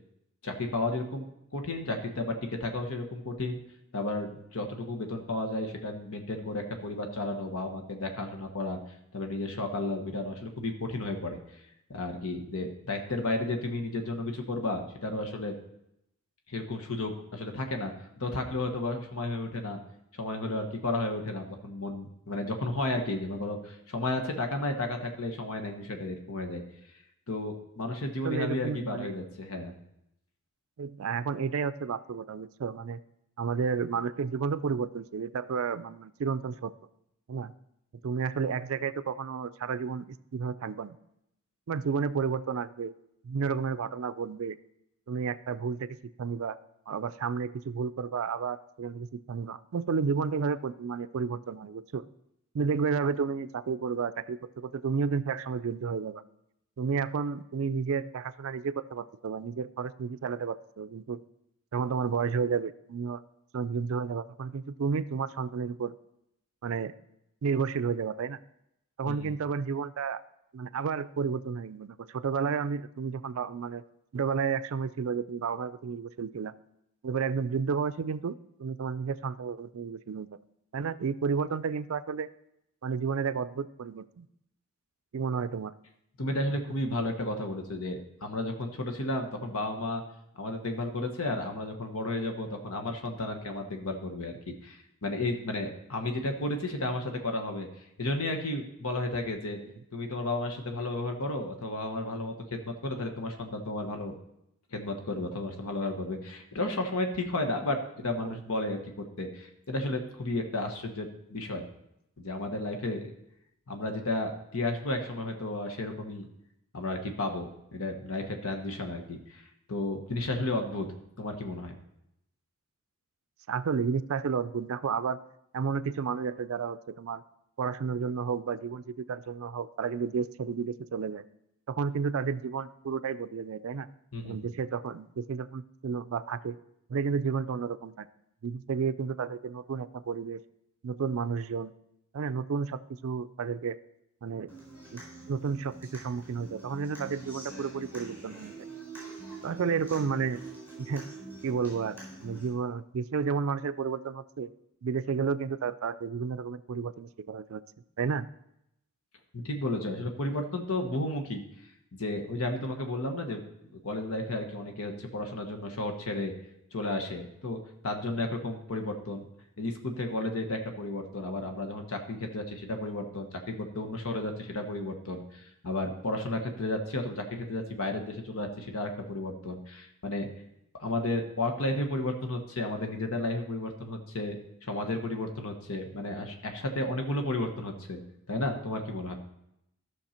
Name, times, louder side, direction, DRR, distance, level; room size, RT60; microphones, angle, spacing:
voice 1, 0.4-1.3 1.5-3.6 3.9-8.8 9.1-11.6 11.9-15.5 16.5-19.8 20.1-26.6 27.3-29.7 69.0-69.3 86.2-90.0 90.4-99.6 99.9-104.1 104.7-111.6 112.2-113.1 113.7-116.3 116.7-120.9 121.2-121.7 134.1-134.4 159.3-161.4 162.0-163.4 163.7-166.3 166.7-169.2 169.6-180.3 180.8-188.0 188.3-189.1, left 2 dB, 75° left, 4 dB, 1.2 m, -33 dB
voice 2, 28.2-29.1 30.8-33.0 33.4-36.7 37.3-37.5 38.0-41.0 41.7-42.9 43.2-44.6 45.1-45.9 46.2-46.6 46.9-52.1 52.5-56.2 56.8-61.2 61.7-63.2 63.5-65.9 66.6-66.9 67.4-68.4 69.0-70.2 70.5-73.8 74.1-76.5 77.0-78.3 78.6-80.4 80.7-82.3 82.8-84.3 85.1-85.8 108.2-108.4 123.5-125.2 125.5-127.2 127.6-131.2 131.7-133.9 134.2-136.6 136.9-138.1 138.4-140.4 140.8-141.7 142.1-143.8 144.2-144.5 144.9-145.0 145.3-148.5 149.4-150.4 150.8-151.0 151.4-154.5 154.8-157.6 158.0-158.3, right 6 dB, 70° right, 14 dB, 0.4 m, -31 dB
Human voice / Acoustic guitar, 144.5-152.5, right 3 dB, 10° left, 4.2 m, -45 dB
13.0 x 6.5 x 4.3 m, 0.80 s
head